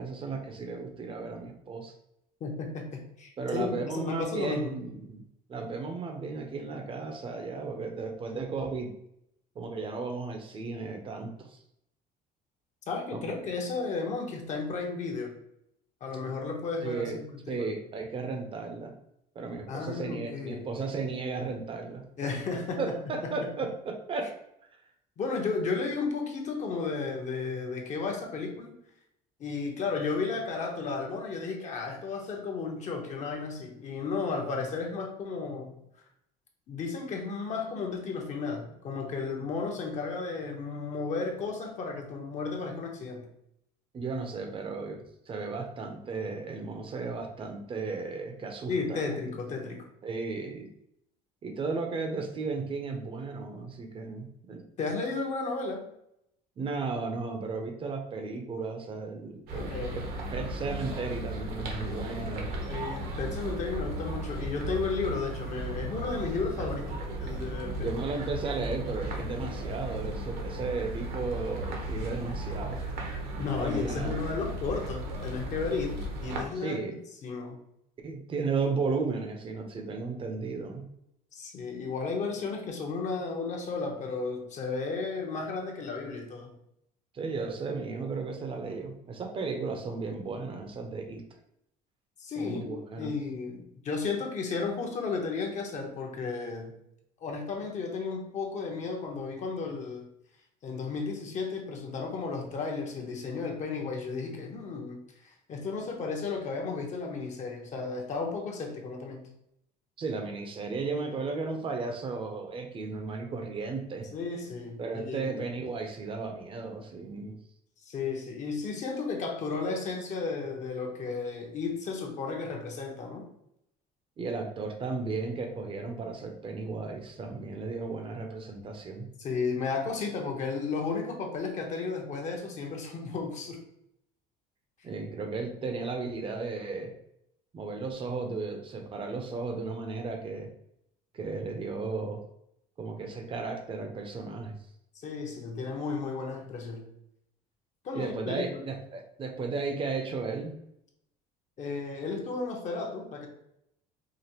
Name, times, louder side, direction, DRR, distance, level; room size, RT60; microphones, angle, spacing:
voice 1, 0.0-1.9 3.4-5.2 5.5-8.9 9.5-11.6 13.1-13.3 16.8-17.2 17.5-18.9 19.3-22.0 22.8-24.3 43.9-45.0 45.3-49.0 50.0-50.7 51.4-54.6 56.6-62.5 67.8-72.8 73.6-74.1 76.5-77.0 78.0-80.8 87.1-91.2 92.4-93.1 110.0-114.1 114.8-117.4 124.2-129.1 134.8-136.9 137.5-140.5 141.1-142.2 142.8-144.5 147.9-150.6, right 4 dB, 30° right, 4 dB, 0.7 m, -34 dB
voice 2, 2.4-4.7 12.9-15.3 16.0-17.7 19.7-20.7 22.2-22.9 23.2-23.3 25.2-28.8 29.4-35.8 36.7-43.3 48.7-49.9 54.8-55.8 59.5-60.0 62.7-67.9 73.4-75.9 76.2-76.8 77.2-77.6 81.3-86.5 92.2-96.7 97.2-100.1 100.6-109.3 114.1-115.3 117.8-123.3 129.2-133.6 145.0-146.9 147.8-148.6 151.6-153.3, left 4 dB, 45° left, 1 dB, 0.9 m, -33 dB
sound 1, 59.5-76.4, right 1 dB, 60° right, 1.0 m, -35 dB
5.0 x 2.4 x 2.9 m, 0.77 s
cardioid pair, 135°, 17 cm